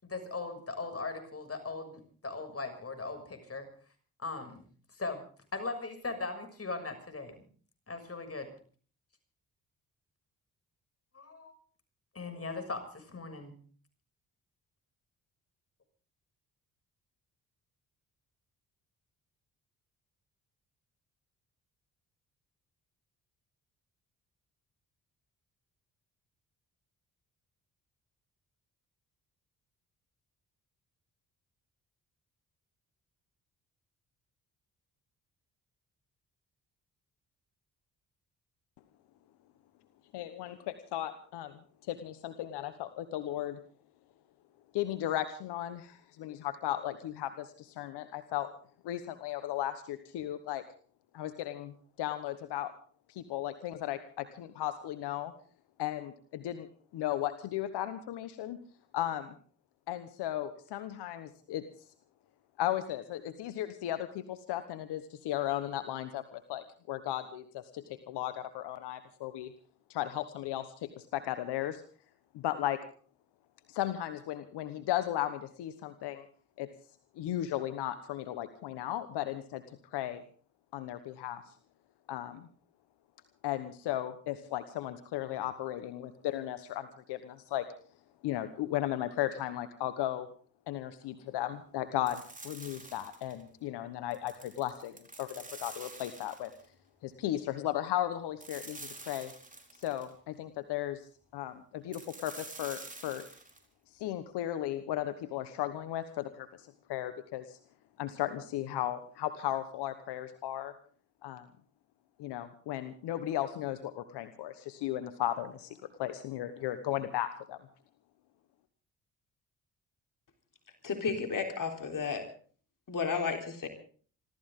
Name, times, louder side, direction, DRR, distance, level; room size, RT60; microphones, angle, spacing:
voice 1, 0.0-3.7 4.2-4.6 4.9-5.2 5.5-7.4 7.9-8.5 11.1-11.5 12.1-13.6, left 3 dB, 35° left, 7 dB, 6.4 m, -39 dB
voice 2, 40.1-41.6 41.9-43.6 44.7-48.5 48.8-50.6 51.1-52.7 53.1-55.3 55.8-56.7 56.9-58.6 58.9-59.3 59.9-61.6 62.6-69.5 69.9-71.8 72.3-72.8 73.7-76.2 76.6-76.7 77.2-79.6 79.9-80.2 80.7-81.4 82.1-82.5 83.4-87.7 88.2-90.3 90.7-96.5 97.0-99.3 99.8-103.2 103.9-107.6 108.0-110.7 111.2-111.5 112.2-117.6, left 13 dB, 85° left, 11 dB, 1.2 m, -36 dB
sound 1, 92.1-93.4 94.1-96.6 98.4-100.1 101.9-103.6, right 2 dB, 20° right, 4.6 m, -48 dB
voice 3, 120.8-122.3 122.9-123.7, left 5 dB, 55° left, 4 dB, 3.8 m, -32 dB
27.0 x 14.0 x 3.7 m, 0.43 s
supercardioid pair, 55°, 39 cm